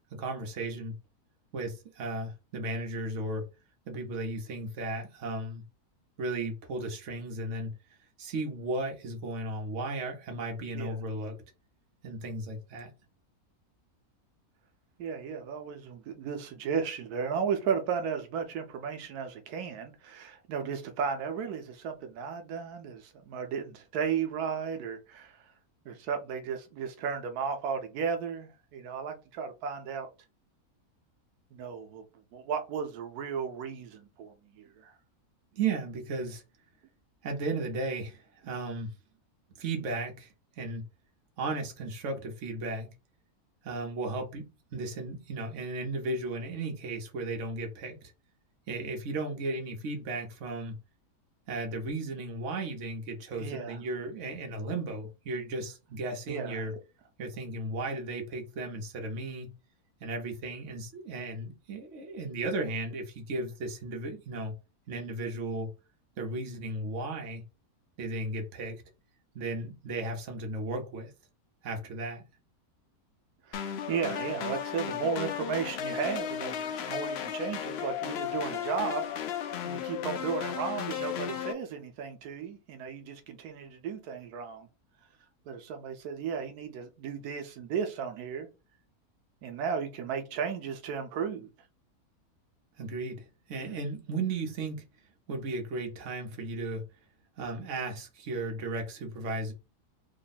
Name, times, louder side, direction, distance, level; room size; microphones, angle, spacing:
voice 1, 0.1-0.9 1.5-3.5 3.9-5.6 6.2-7.7 8.2-11.4 12.0-12.9 35.5-36.4 37.2-38.9 39.6-40.8 41.4-42.9 43.6-48.0 48.7-50.8 51.5-56.7 57.2-59.5 60.0-64.5 64.9-65.7 66.2-67.4 68.0-68.8 69.3-71.1 71.6-72.2 92.8-94.8 95.3-96.9 97.4-99.5, right 2 dB, 55° right, 1.2 m, -35 dB
voice 2, 15.0-25.5 25.9-30.1 31.5-32.0 32.3-34.9 53.4-53.8 56.3-56.7 73.5-84.7 85.5-88.5 89.4-91.5, right 6 dB, 90° right, 1.2 m, -34 dB
sound 1, 73.5-81.5, left 9 dB, 70° left, 0.6 m, -35 dB
3.5 x 2.2 x 4.0 m
omnidirectional pair, 1.6 m